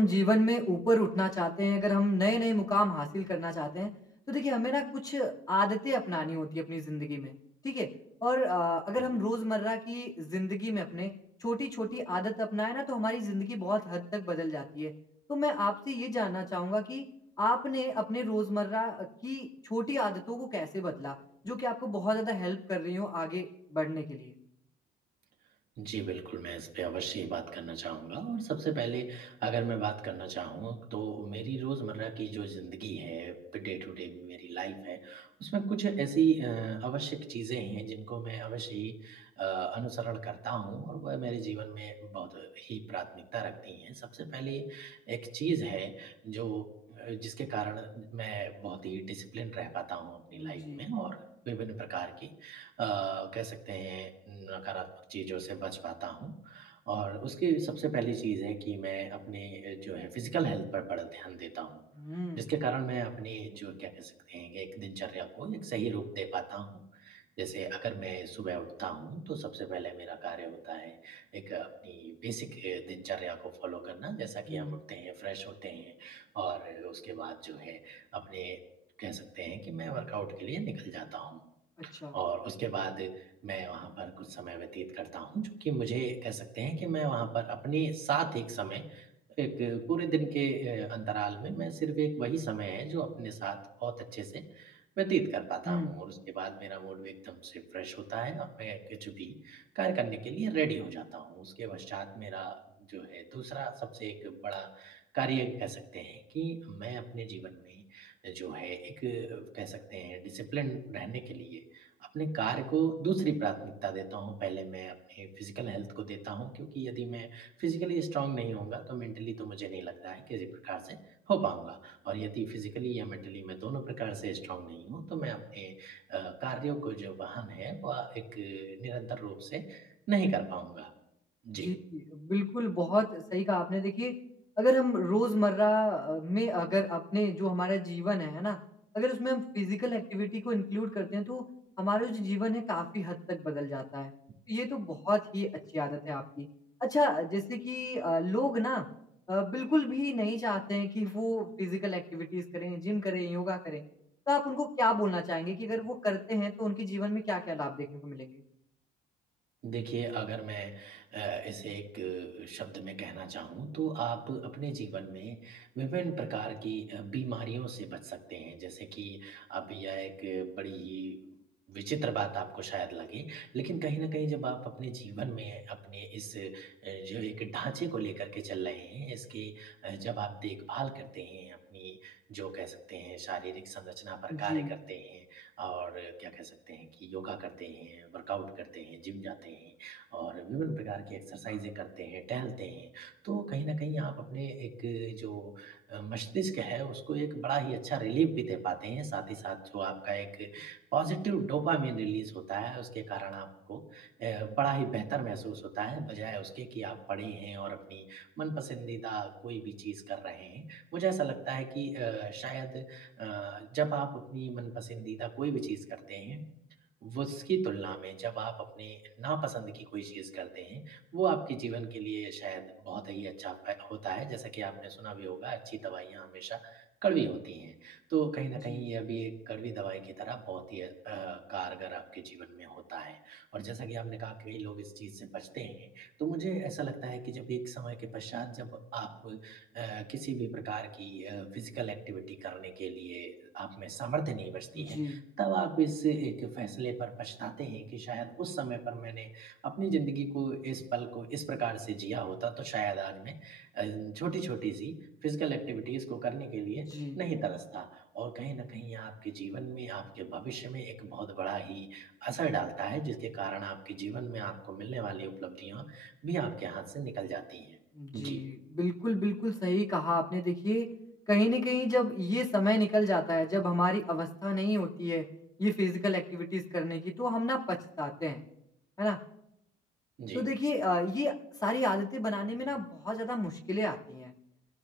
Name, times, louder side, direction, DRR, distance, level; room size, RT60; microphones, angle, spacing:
voice 1, 0.0-3.9 4.3-7.3 7.6-7.9 8.2-11.1 11.4-14.9 15.3-17.0 17.4-21.2 21.4-24.3 50.4-50.9 62.0-62.5 74.5-74.7 82.0-82.2 95.7-95.9 131.5-134.2 134.6-138.6 138.9-141.4 141.8-144.1 144.5-146.5 146.8-148.9 149.3-153.8 154.3-158.4 184.3-184.7 228.7-228.8 244.7-245.2 256.8-257.2 267.9-270.9 271.3-275.3 275.6-278.4 279.0-279.2 280.3-281.3 281.6-284.3, left 1 dB, 20° left, 0 dB, 2.0 m, -31 dB
voice 2, 25.8-61.8 62.3-78.6 79.0-81.4 81.8-89.1 89.4-102.6 102.9-130.9 131.4-131.7 159.6-171.2 171.7-216.4 217.0-255.0 255.2-256.9 257.1-267.8 268.1-268.4 280.2-280.4, right 7 dB, 60° right, 1 dB, 2.0 m, -36 dB
25.0 x 16.5 x 2.3 m, 0.79 s
cardioid pair, 110°, 17 cm